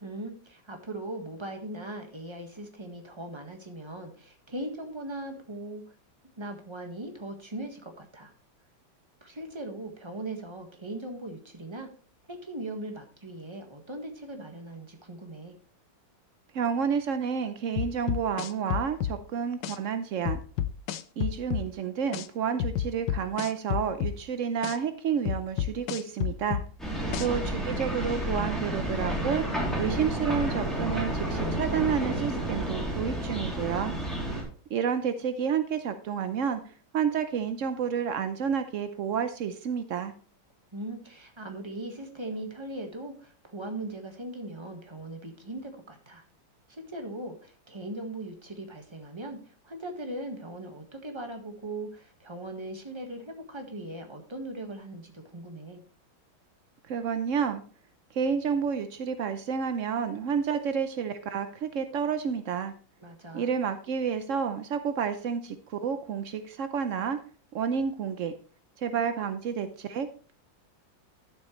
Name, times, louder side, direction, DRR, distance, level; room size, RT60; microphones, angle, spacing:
voice 1, 0.0-5.8 6.4-8.3 9.2-11.9 12.3-15.6 27.0-27.4 40.7-46.2 46.7-55.8 63.0-63.5, right 1 dB, 15° right, 4 dB, 1.3 m, -39 dB
voice 2, 16.5-20.4 21.2-26.6 27.2-29.5 29.7-33.9 34.7-36.6 36.9-40.1 56.9-57.6 58.1-62.7 63.3-67.2 67.5-68.3 68.8-70.1, right 7 dB, 90° right, 10 dB, 0.6 m, -30 dB
sound 1, 17.8-19.2 19.6-19.8 20.3-21.7 22.1-22.3 22.6-24.2 24.6-24.8 25.3-26.7 27.1-27.3, left 10 dB, 70° left, 1.2 m, -30 dB
sound 2, 26.8-34.4, right 1 dB, ahead, 2.9 m, -31 dB
12.0 x 7.4 x 3.1 m, 0.42 s
omnidirectional pair, 2.1 m